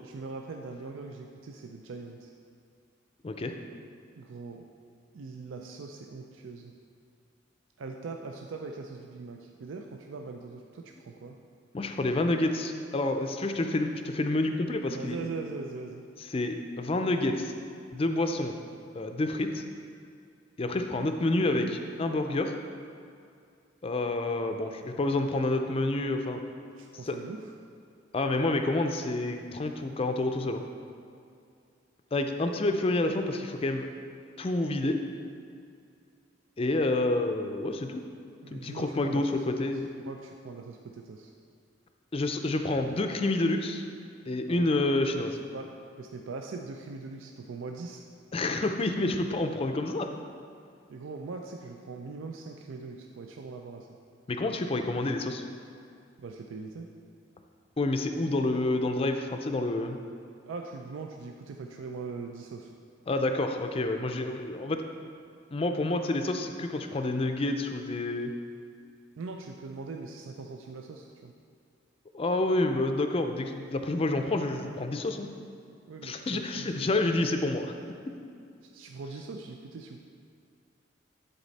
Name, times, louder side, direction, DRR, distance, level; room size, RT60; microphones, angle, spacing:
voice 1, 0.0-2.3 4.2-4.7 5.1-6.7 7.8-11.4 14.9-16.1 26.8-27.5 38.4-39.3 39.8-41.3 44.4-44.7 45.5-45.7 46.0-48.0 50.9-53.9 56.2-56.9 60.5-62.7 69.2-71.3 75.9-77.0 78.6-80.0, right 4 dB, 85° right, 3 dB, 0.4 m, -41 dB
voice 2, 11.7-15.3 16.3-17.5 17.9-18.5 18.9-19.6 20.6-22.5 23.8-26.4 27.1-27.2 28.1-30.6 32.1-33.9 34.4-35.0 36.6-38.0 38.5-39.9 42.1-43.8 44.3-45.4 48.3-50.1 54.3-55.4 57.8-60.0 63.1-64.8 65.5-68.3 72.1-75.3 76.0-77.7, left 2 dB, 30° left, 6 dB, 0.4 m, -28 dB
10.5 x 4.2 x 4.1 m, 2.4 s
head